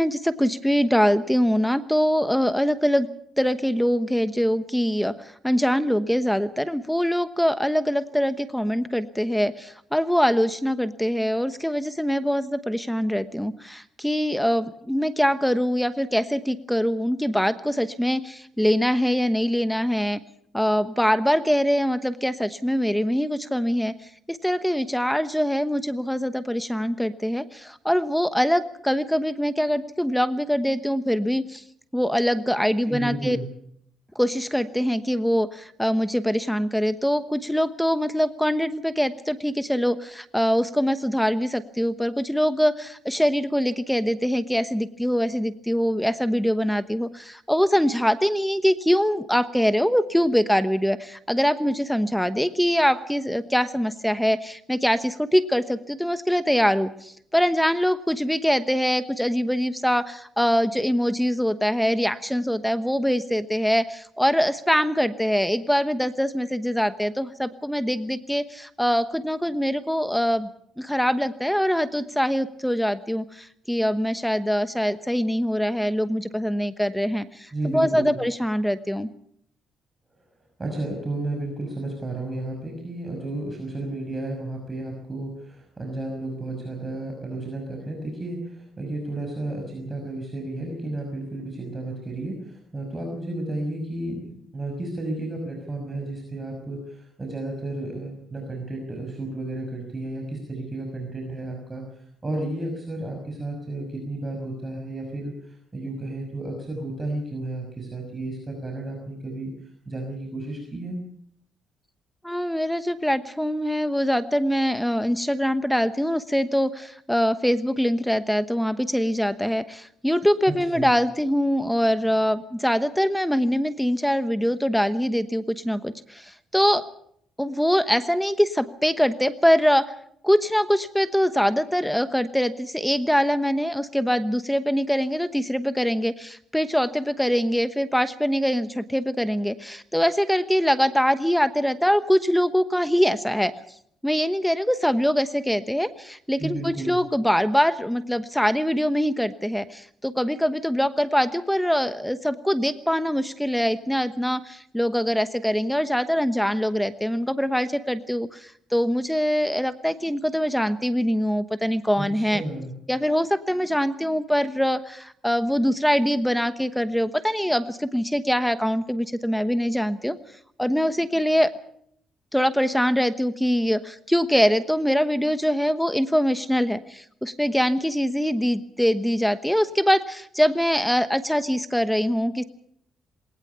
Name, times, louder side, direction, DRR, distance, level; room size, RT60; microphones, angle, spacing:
voice 1, 0.0-3.1 3.4-5.1 5.4-20.2 20.5-23.9 24.3-31.6 31.9-33.4 34.1-70.5 70.8-79.1 112.2-126.8 127.4-129.9 130.2-143.5 144.0-162.4 162.9-170.2 170.6-171.5 172.3-182.4, equal, ahead, 12 dB, 1.1 m, -23 dB
voice 2, 32.8-33.5 77.5-78.2 80.6-101.9 102.2-109.5 109.9-111.0 120.7-120.9 146.4-147.0 162.0-162.7, right 2 dB, 25° right, 2 dB, 5.8 m, -32 dB
20.5 x 19.0 x 7.0 m, 0.67 s
cardioid pair, 90°, 0 cm